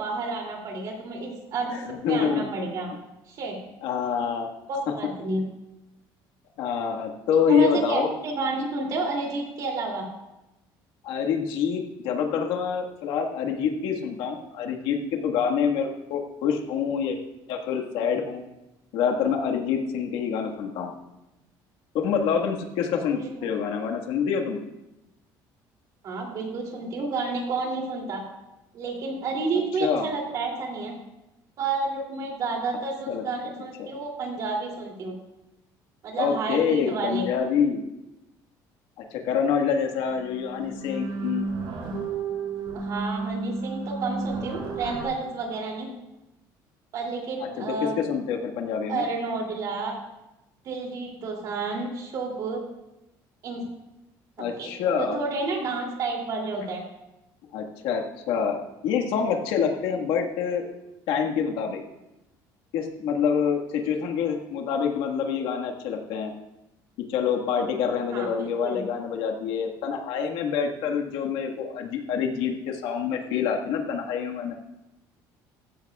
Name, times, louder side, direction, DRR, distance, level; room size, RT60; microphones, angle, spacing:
voice 1, 0.0-2.9 3.3-3.6 4.7-5.4 7.5-10.0 23.1-23.5 26.0-28.2 28.7-30.9 31.6-35.1 36.0-37.2 42.7-45.9 46.9-47.9 48.9-50.0 50.6-52.6 53.4-53.7 54.4-54.7 55.0-56.8 68.1-68.8, right 3 dB, 45° right, 0 dB, 2.8 m, -30 dB
voice 2, 1.9-2.4 3.8-4.5 6.6-8.1 11.0-17.2 17.5-18.4 18.9-20.9 21.9-24.6 29.8-30.1 33.1-33.2 33.8-33.9 36.2-37.8 39.1-41.5 47.6-47.7 48.1-49.0 54.4-55.2 57.5-58.6 58.8-60.6 61.1-61.8 62.7-66.3 67.1-74.6, left 7 dB, 85° left, 2 dB, 1.6 m, -26 dB
sound 1, 39.7-39.8 40.0-45.0, right 4 dB, 80° right, 4.5 m, -32 dB
15.0 x 15.0 x 2.4 m, 0.96 s
cardioid pair, 165°, 8 cm